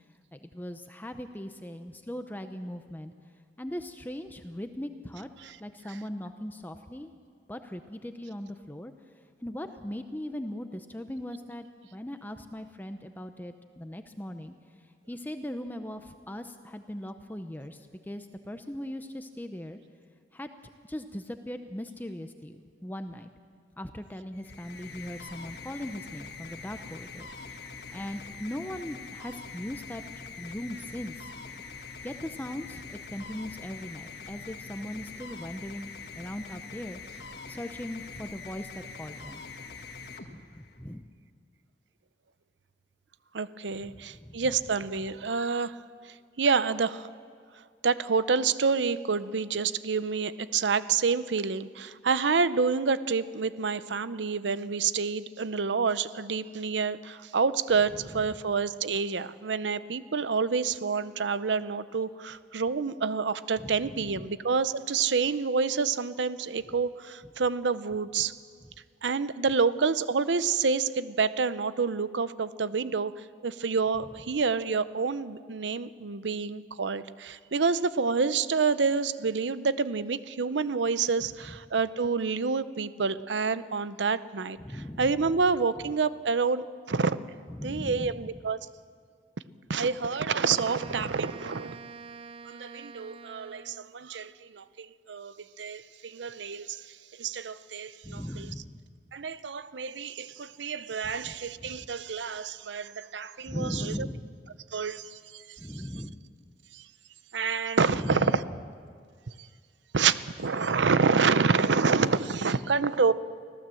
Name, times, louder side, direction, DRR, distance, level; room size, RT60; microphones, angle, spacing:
voice 1, 0.3-3.1 3.6-5.3 5.6-7.1 7.5-8.9 9.4-14.5 15.1-19.8 20.3-20.5 20.8-23.3 23.8-27.6 27.9-31.3 32.0-37.0 37.5-39.4 40.3-41.1 43.9-44.6 58.0-58.2 63.6-64.2 81.5-81.6 84.6-85.2 87.5-88.3 90.9-91.2 98.0-98.8 101.2-101.8 103.5-104.3 105.6-106.2 107.9-108.5, left 1 dB, 10° left, 8 dB, 0.7 m, -39 dB
sound 1, 24.3-40.9, left 4 dB, 65° left, 1.5 m, -44 dB
voice 2, 43.3-45.8 46.0-47.1 47.8-68.3 69.0-73.1 73.4-87.2 87.6-88.6 89.7-91.8 92.5-98.5 99.1-103.9 104.7-105.4 106.7-106.8 107.3-108.4 109.4-109.5 109.9-113.1, right 5 dB, 90° right, 15 dB, 0.7 m, -28 dB
Wind instrument woodwind instrument, 90.4-94.0, right 5 dB, 30° right, 0.5 m, -46 dB
25.0 x 16.0 x 7.7 m, 2.1 s
head